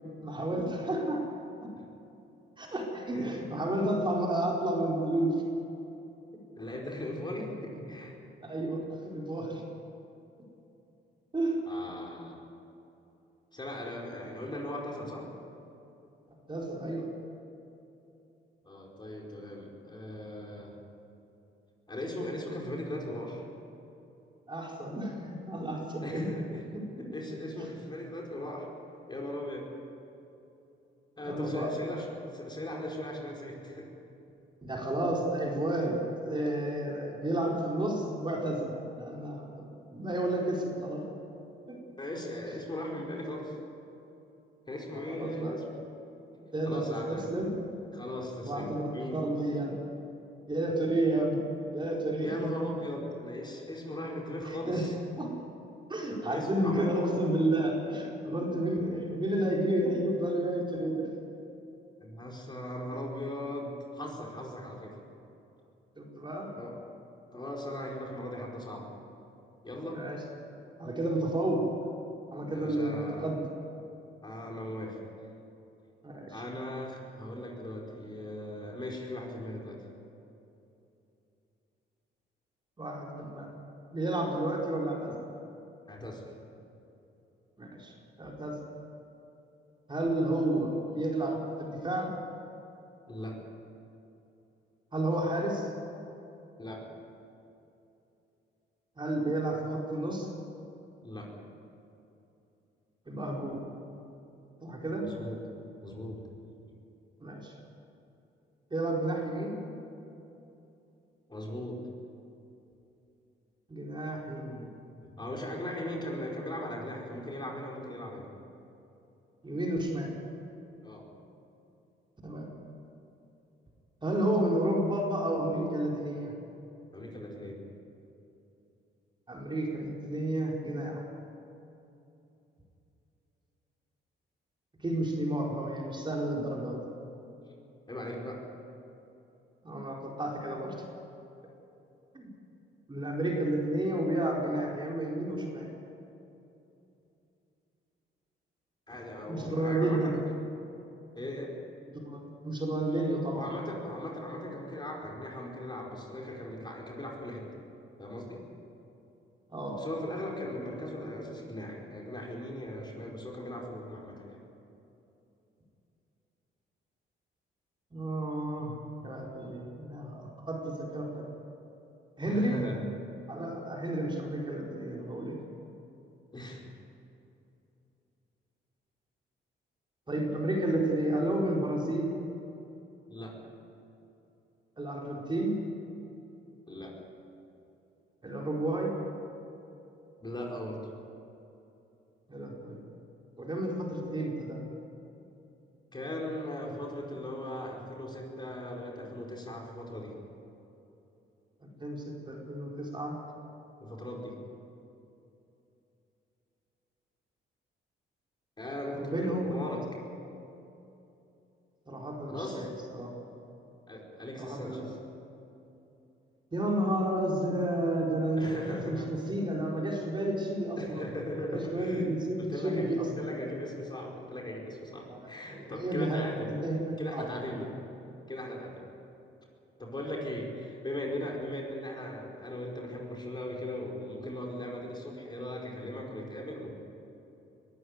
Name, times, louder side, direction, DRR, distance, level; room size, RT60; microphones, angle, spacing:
voice 1, 0.2-1.2 2.6-5.3 8.4-9.6 11.3-11.6 16.5-17.1 24.5-26.3 26.7-27.1 31.2-31.8 34.6-41.0 41.7-41.8 45.1-45.6 46.5-47.6 48.5-49.7 50.5-51.4 51.7-52.5 54.4-54.9 55.2-55.3 55.9-61.1 66.0-66.5 69.9-70.2 70.8-71.7 72.3-73.4 76.0-76.3 82.8-83.5 83.9-85.2 87.6-88.6 89.9-92.1 94.9-95.7 99.0-100.3 103.0-103.6 104.6-105.1 107.2-107.5 108.7-109.5 113.7-114.7 119.4-120.1 122.2-122.5 124.0-126.3 129.3-131.0 134.8-136.8 139.6-140.7 142.1-142.3 142.9-145.7 149.3-150.2 151.9-153.5 159.5-159.8 167.9-168.7 169.0-171.2 172.2-172.6 173.3-175.3 180.1-182.1 184.8-185.6 188.2-189.0 192.3-192.8 193.4-194.6 201.6-203.2 208.9-209.5 211.9-212.7 212.9-213.1 214.4-214.9 216.5-221.0 221.5-223.1 225.1-225.2 225.5-227.3, right 1 dB, 25° right, -2 dB, 4.6 m, -31 dB
voice 2, 6.6-8.1 11.7-12.4 13.5-15.3 18.6-20.8 21.9-23.4 26.0-26.6 27.0-28.7 29.1-29.7 31.2-33.9 42.0-43.6 44.7-45.9 46.6-47.3 47.9-49.2 52.2-54.9 56.3-56.9 62.0-65.0 66.6-66.8 67.3-68.9 69.6-70.1 72.5-73.3 74.2-75.0 76.3-79.8 85.8-86.4 93.1-93.4 96.6-96.9 101.0-101.3 105.0-105.4 105.8-106.2 111.3-111.8 115.0-118.3 120.8-121.1 126.9-127.6 137.9-138.4 148.9-150.2 151.1-151.6 153.3-157.5 158.0-158.4 159.8-164.4 172.2-172.8 176.3-176.7 183.1-183.4 186.7-187.0 190.2-190.8 195.9-200.1 203.8-204.3 208.6-209.8 212.3-212.7 213.9-215.0 218.4-219.2 220.8-222.1 222.4-226.6 227.0-227.7 228.3-228.9 229.8-236.7, left 1 dB, 20° left, -1 dB, 4.8 m, -38 dB
22.5 x 14.0 x 9.8 m, 2.8 s
cardioid pair, 90°, 20 cm